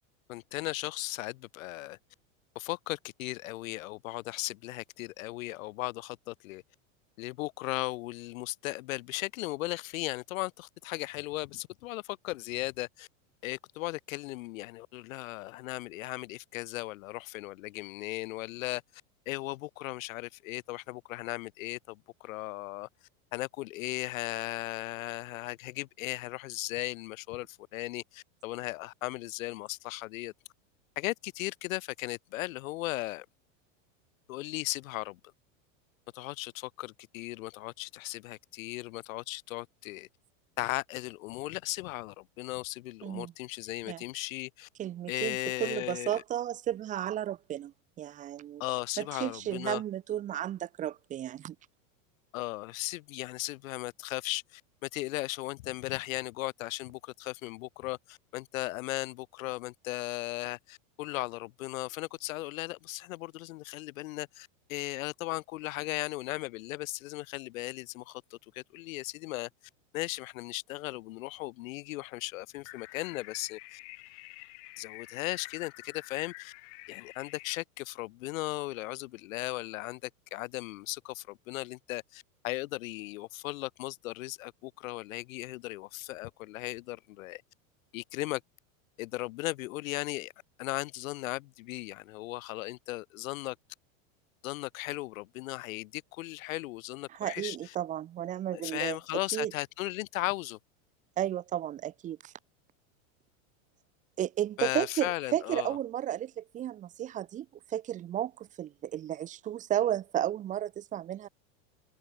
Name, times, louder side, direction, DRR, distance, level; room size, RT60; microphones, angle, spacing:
voice 1, 0.3-2.0 2.6-6.6 7.2-13.1 13.4-18.8 19.3-22.9 23.3-30.3 31.0-33.3 34.3-35.2 36.1-40.1 40.6-44.7 45.1-46.2 48.6-49.8 52.3-69.5 69.9-73.8 74.8-76.5 76.9-87.4 87.9-88.4 89.0-90.3 90.6-93.6 94.4-97.7 98.5-100.6 104.6-105.8, left 19 dB, 90° left, 0.6 m, -37 dB
voice 2, 43.0-43.3 43.9-44.0 44.8-47.7 48.0-48.6 49.0-51.6 97.1-99.0 99.3-99.5 101.2-102.3 104.2-111.3, right 11 dB, 20° right, 0.8 m, -33 dB
sound 1, 72.6-77.5, left 30 dB, 45° left, 2.6 m, -49 dB
open air
supercardioid pair, 155°, 39 cm